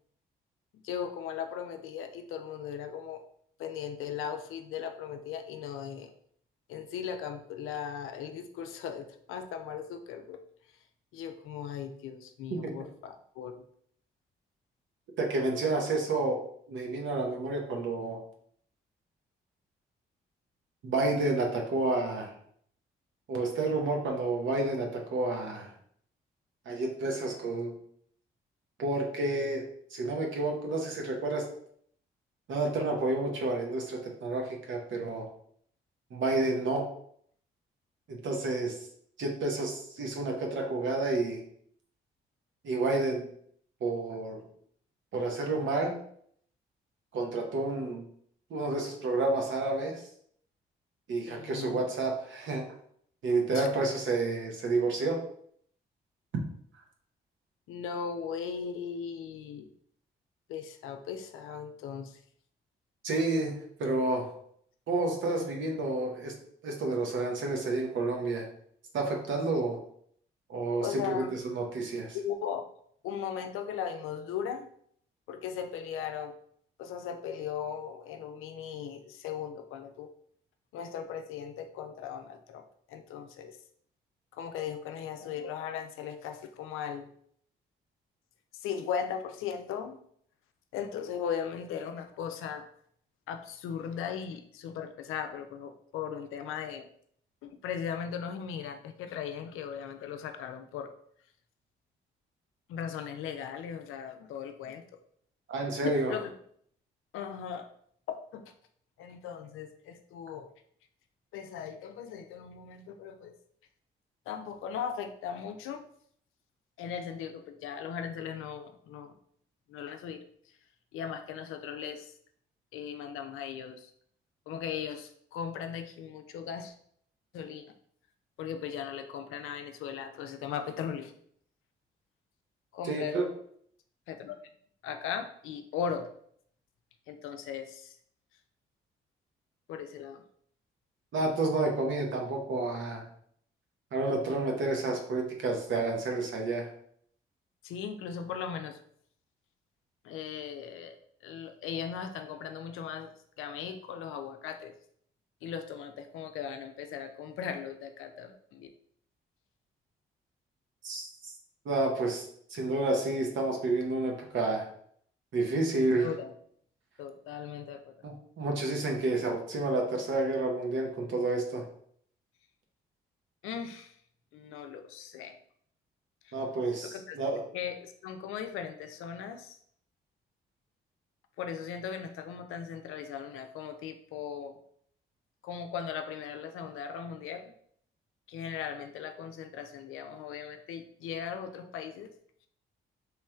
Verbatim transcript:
llegó como a la prometida y todo el mundo era como pendiente del outfit de la prometida y no de en sí la, camp- la- el discurso de Trump, hasta Mark Zuckerberg. Y yo como, ay, Dios mío, por favor. De que mencionas eso, me vino a la memoria cuando Biden atacó a, o está el rumor cuando Biden atacó a, a Jeff Bezos con, porque, si no me equivoco, no sé si recuerdas, Donald Trump apoyó mucho a la industria tecnológica, pero Biden no. Entonces, Jeff Bezos hizo una que otra jugada y, y Biden, por, por hacerlo mal, contrató un, uno de esos programas árabes y hackeó su WhatsApp. Y literal por eso se, se divorció. No way. Pesado, pesado, entonces. Sí, pero ¿cómo estás viviendo es- esto de los aranceles allá en Colombia? ¿Está afectando o, o O sea, simplemente son noticias? hubo un momento que la vimos dura porque se pelearon, o sea, se peleó en un mini segundo, ponle tú, nuestro presidente contra Donald Trump. Entonces, como que dijo que nos iba a subir los aranceles casi como al cincuenta por ciento. Entonces, obviamente era una cosa absurda y súper pesada, pero por, por un tema de precisamente unos inmigrantes que traían que obviamente lo sacaron por razones legales, o sea, todo el cuento. Ah, ¿en Lo que- serio? Ajá. Entonces estuvo pesadito, pesadito en un momento, pero pues tampoco nos afecta mucho en el sentido que pues ya los aranceles no, no, no lo van a subir. Y además que nosotros les eh, mandamos a ellos, como que ellos compran de aquí mucho gasolina, porque pues ya no le compran a Venezuela todo ese tema de petróleo. Sí, Compran creo, petróleo acá y oro. Entonces, por ese lado. no, entonces no le conviene tampoco a, a Donald Trump meter esas políticas de aranceles allá. Sí, incluso por lo menos eh, l- ellos nos están comprando mucho más que a México los aguacates y los tomates como que van a empezar a comprarlos de acá también. No, pues sin duda sí estamos viviendo una época difícil. Dura, totalmente de acuerdo. Muchos dicen que se aproxima la Tercera Guerra Mundial con todo esto. Mm, no lo sé. No, Lo que pues, pasa es no, que son como diferentes zonas, por eso siento que no está como tan centralizado en una, como tipo, como cuando la Primera y la Segunda Guerra Mundial, que generalmente la concentración, digamos, obviamente llega a los otros países,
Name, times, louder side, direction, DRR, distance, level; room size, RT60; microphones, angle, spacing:
voice 1, 0.8-3.2 3.6-6.1 6.7-10.4 11.1-13.6 27.0-27.1 51.3-51.9 53.5-53.7 57.7-59.7 60.5-62.2 70.8-71.3 72.1-72.7 73.0-74.7 75.3-76.3 76.8-80.1 80.7-83.6 84.3-87.1 88.5-90.0 90.7-92.7 93.3-96.9 97.4-100.9 102.7-105.0 105.8-106.3 107.1-107.7 108.1-108.5 109.0-110.5 111.3-113.3 114.3-115.8 116.8-119.1 119.7-120.2 120.9-122.1 122.7-123.9 124.5-126.7 127.3-127.6 128.4-131.1 132.7-133.2 134.1-134.4 134.8-136.1 137.1-138.0 139.7-140.2 147.6-148.8 150.0-151.0 151.2-153.1 153.4-154.7 155.4-158.7 165.8-166.3 167.0-168.0 173.4-174.0 174.3-175.4 176.2-176.4 176.8-177.2 177.5-179.6 181.4-184.6 185.4-187.4 188.3-192.1, left 8 dB, 80° left, 7 dB, 0.4 m, -38 dB
voice 2, 15.2-16.4 16.7-18.2 20.8-22.3 23.3-25.7 26.7-27.7 28.8-29.6 29.9-31.4 32.5-35.3 36.1-36.9 38.1-38.8 39.2-41.4 42.6-43.3 43.8-44.4 45.1-46.0 47.1-48.0 48.5-50.1 51.1-52.7 53.2-55.2 63.0-64.3 64.9-66.3 66.6-68.5 68.9-69.8 70.5-72.2 105.5-106.1 132.9-133.2 141.1-143.0 143.9-146.7 160.8-161.3 161.6-162.2 162.5-164.7 165.3-166.1 168.0-171.6 176.3-177.4, right 2 dB, 65° right, 2 dB, 0.8 m, -30 dB
3.0 x 3.0 x 2.3 m, 0.64 s
supercardioid pair, 55°, 21 cm